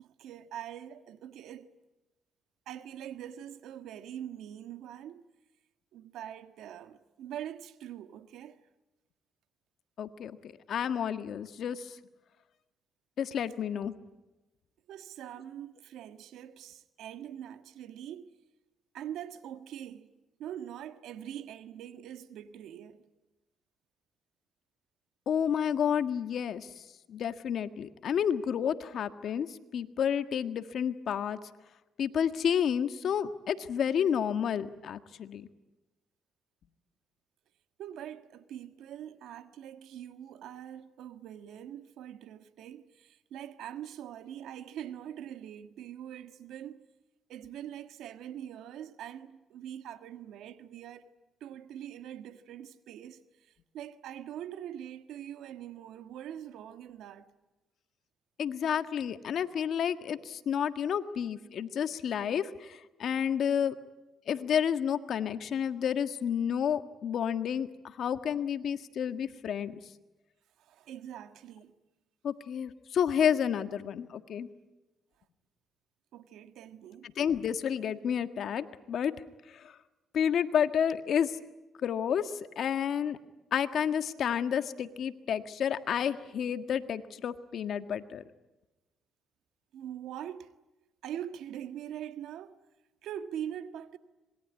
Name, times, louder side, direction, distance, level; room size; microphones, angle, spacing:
voice 1, 0.0-1.7 2.7-5.2 5.9-8.6 14.9-18.3 18.9-20.1 20.4-23.0 37.8-46.8 47.3-51.0 51.4-57.3 70.6-71.7 76.1-77.1 89.7-90.5 91.0-92.5 93.0-94.0, right 10 dB, 85° right, 1.6 m, -43 dB
voice 2, 10.0-10.4 10.7-12.0 13.2-14.0 25.3-26.7 27.1-29.5 29.7-31.4 32.0-35.5 58.4-63.7 64.3-69.8 72.2-74.5 77.2-79.1 79.5-79.7 80.1-81.3 81.8-83.2 83.5-88.2, left 8 dB, 65° left, 1.6 m, -30 dB
26.0 x 22.0 x 9.6 m
cardioid pair, 90°, 0 cm